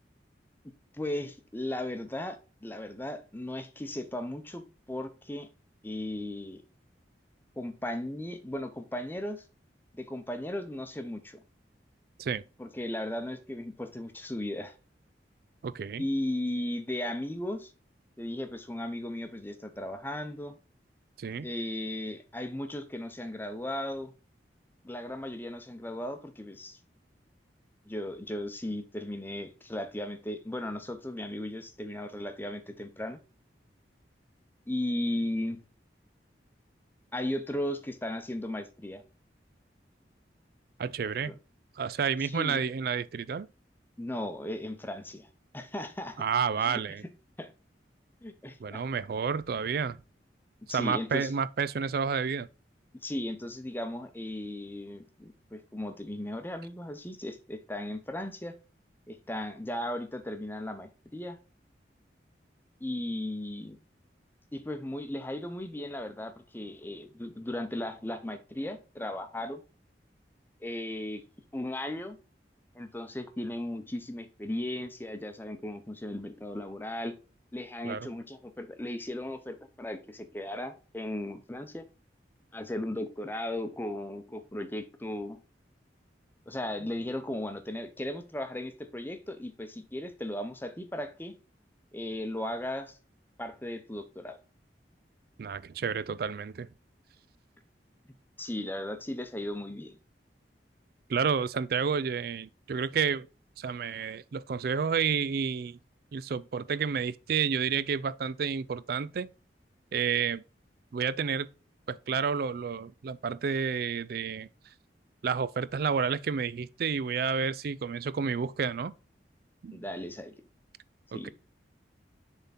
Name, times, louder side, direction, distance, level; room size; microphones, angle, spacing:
voice 1, 0.9-4.6 4.9-5.5 5.8-6.6 7.6-9.4 9.9-11.4 12.6-14.7 16.0-17.7 18.2-20.6 21.4-24.1 24.8-26.8 27.9-33.2 34.7-35.6 37.1-39.0 41.3-41.4 42.2-42.6 44.0-45.3 45.5-46.2 46.6-46.8 47.4-47.5 48.2-48.8 50.7-51.3 53.0-58.6 59.1-61.4 62.8-63.8 64.5-69.6 70.6-71.2 71.5-72.2 72.7-77.1 77.5-81.8 82.5-85.4 86.5-91.3 91.9-93.0 93.4-94.4 98.4-100.0 119.7-120.4 121.1-121.3, left 1 dB, 10° left, 0.8 m, -36 dB
voice 2, 15.6-16.1 21.2-21.5 40.8-41.3 41.8-43.5 46.2-47.0 48.6-50.0 50.7-52.5 77.8-78.1 95.4-96.7 101.1-103.3 103.6-105.8 106.1-109.3 109.9-110.4 110.9-111.5 111.9-114.5 115.2-118.9 119.6-119.8 121.2-121.3, right 6 dB, 55° right, 0.4 m, -30 dB
7.0 x 3.6 x 4.1 m
head